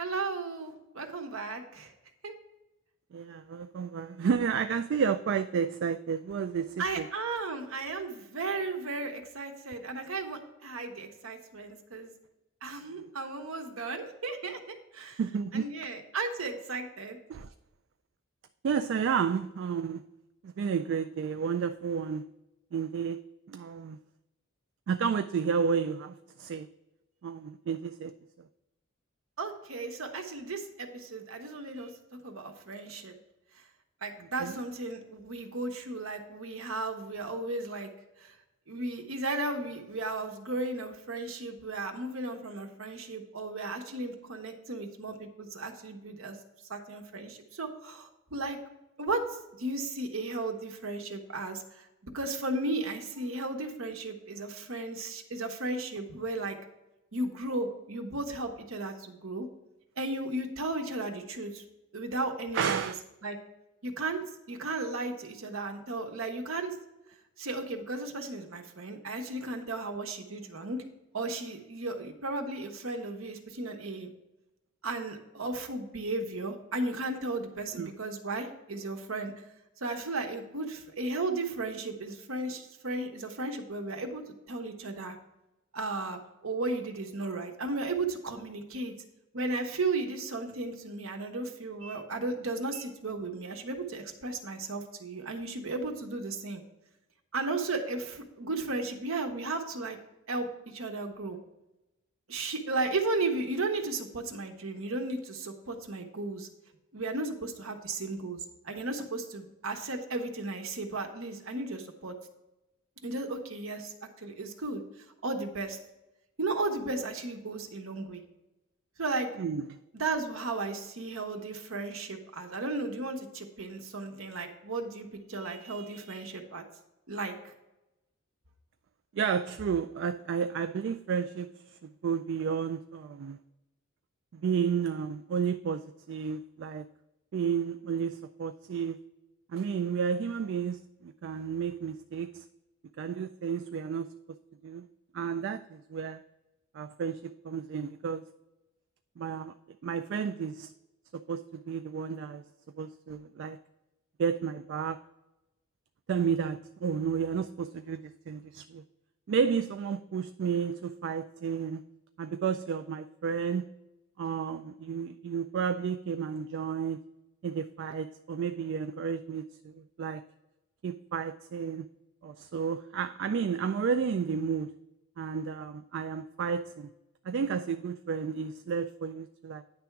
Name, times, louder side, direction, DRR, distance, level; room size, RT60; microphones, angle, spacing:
voice 1, 0.0-1.9 2.2-2.3 6.8-12.1 12.6-15.2 15.5-17.2 29.4-31.9 32.2-33.1 34.0-37.9 38.2-38.3 38.7-46.4 46.7-48.6 49.0-49.2 49.6-51.6 52.0-56.6 57.1-59.5 60.0-61.6 61.9-62.9 63.2-63.4 63.8-66.7 67.4-70.8 71.1-74.1 74.8-79.3 79.8-85.2 85.7-88.9 89.3-96.6 97.3-100.0 100.3-101.4 102.3-106.5 106.9-112.1 113.0-114.8 115.2-115.8 116.4-118.2 119.0-119.3 119.9-126.6 127.1-127.3, right 2 dB, 80° right, 5 dB, 1.0 m, -35 dB
voice 2, 3.1-7.1 13.0-13.1 15.2-15.7 17.3-17.5 18.6-20.0 20.4-22.2 22.7-23.2 23.5-24.0 24.9-26.7 27.2-28.1 34.4-34.6 62.5-63.0 77.7-77.9 119.4-119.8 129.1-131.5 132.0-133.4 134.3-136.9 137.3-139.0 139.5-142.4 143.0-144.1 144.6-144.9 145.1-146.2 146.7-148.2 149.2-149.6 149.8-150.7 151.1-152.4 152.8-153.6 154.2-155.0 156.1-158.8 159.3-161.8 162.2-163.7 164.2-167.0 167.4-170.2 170.8-171.9 172.2-174.7 175.2-176.9 177.3-179.6, right 6 dB, 60° right, 10 dB, 0.3 m, -31 dB
9.7 x 3.4 x 5.8 m, 0.97 s
head